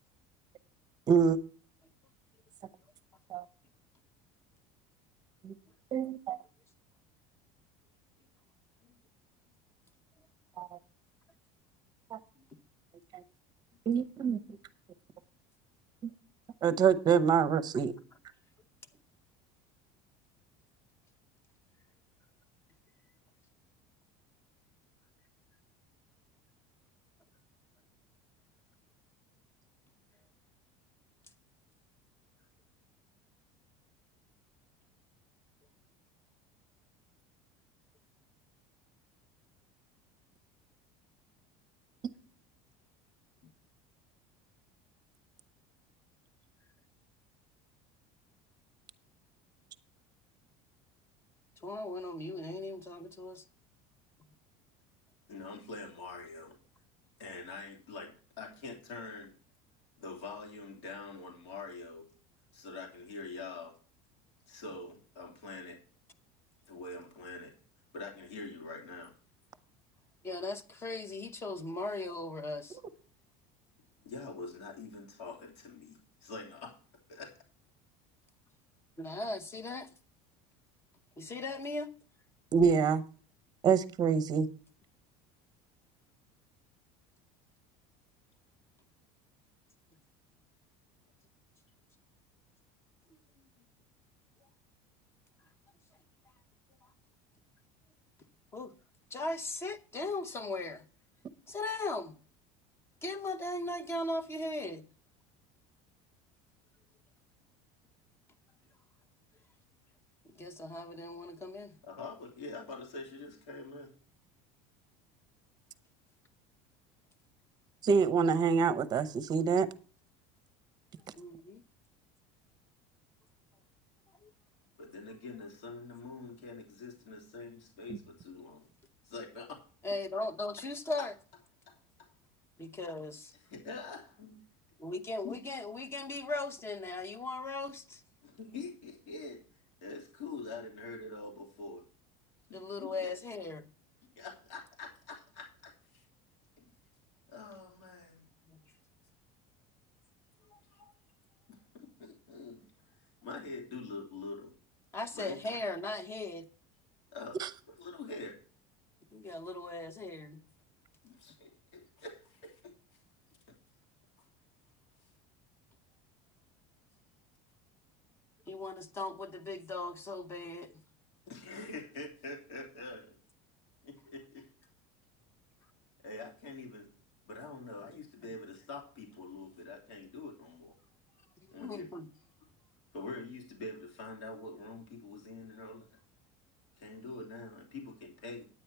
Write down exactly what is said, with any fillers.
Mm. I took them my receipt. Twan went on mute and ain't even talking to us. You know, I'm playing Mario, and I like I can't turn the volume down on Mario so that I can hear y'all. So I'm playing it the way I'm playing it, but I can hear you right now. Yeah, that's crazy. He chose Mario over us. Y'all was not even talking to me. It's like, no. Nah, see that? You see that, Mia? Yeah, that's crazy. Oh, Jai, sit down somewhere. Sit down. Get my dang nightgown off your head. Guess the Harvard didn't want to come in. Uh, Harvard, yeah, I'm about to say she just came in. She didn't want to hang out with us. You see that? Mm-hmm. But then again, the sun and the moon can't exist in the same space for too long. It's like, no. Hey, don't don't you start. Because we can we can we can be roasting now. You want roast? Yeah, that's cool. I didn't heard it all before. The little ass hair. Oh man. My head do look little. I said My hair, head. Not head. Oh, little hair. You got little ass hair. You want to stomp with the big dog so bad. Hey, I can't even, but I don't know. I used to be able to stalk people a little bit. I can't do it no more. But we used to be able to find out what room people was in and all that. Can't do it now. And people can pay.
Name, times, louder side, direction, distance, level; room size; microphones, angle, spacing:
voice 1, 1.1-1.4 3.3-3.4 5.4-5.5 5.9-6.4 10.6-10.7 12.1-12.2 13.1-13.2 13.9-14.4 16.0-16.1 16.6-17.9 82.5-83.0 83.6-84.5 117.8-119.7 127.9-128.0 157.4-157.5, right 6 dB, 25° right, 0.8 m, -26 dB
voice 2, 51.6-53.4 70.2-72.8 79.0-79.9 81.2-81.9 98.5-98.7 99.1-100.8 101.5-102.2 103.0-104.9 110.2-111.8 121.2-121.6 124.2-124.3 129.8-131.1 132.6-133.3 134.8-138.0 142.5-143.7 148.5-148.6 150.5-150.6 154.9-156.5 159.1-160.4 168.5-170.8 181.6-182.1, left 2 dB, 15° left, 0.8 m, -38 dB
voice 3, 55.3-56.6 57.2-59.3 60.0-62.1 62.5-63.7 64.5-65.8 66.7-67.5 67.9-69.1 74.0-76.8 77.1-77.3 111.9-113.9 124.8-128.7 129.0-129.6 131.0-131.1 131.7-132.1 133.5-134.4 135.2-135.4 138.2-139.4 139.8-141.8 142.5-143.1 144.2-146.0 146.6-146.7 147.3-148.2 150.8-150.9 151.7-152.6 153.2-154.5 155.1-155.4 157.1-157.4 157.7-158.4 161.0-162.8 163.5-163.6 171.3-173.1 173.8-174.5 176.0-176.9 177.3-180.8 181.5-181.9 182.9-185.9 186.8-188.5, left 3 dB, 80° left, 2.9 m, -45 dB
9.6 x 9.3 x 4.5 m
cardioid pair, 170°, 16 cm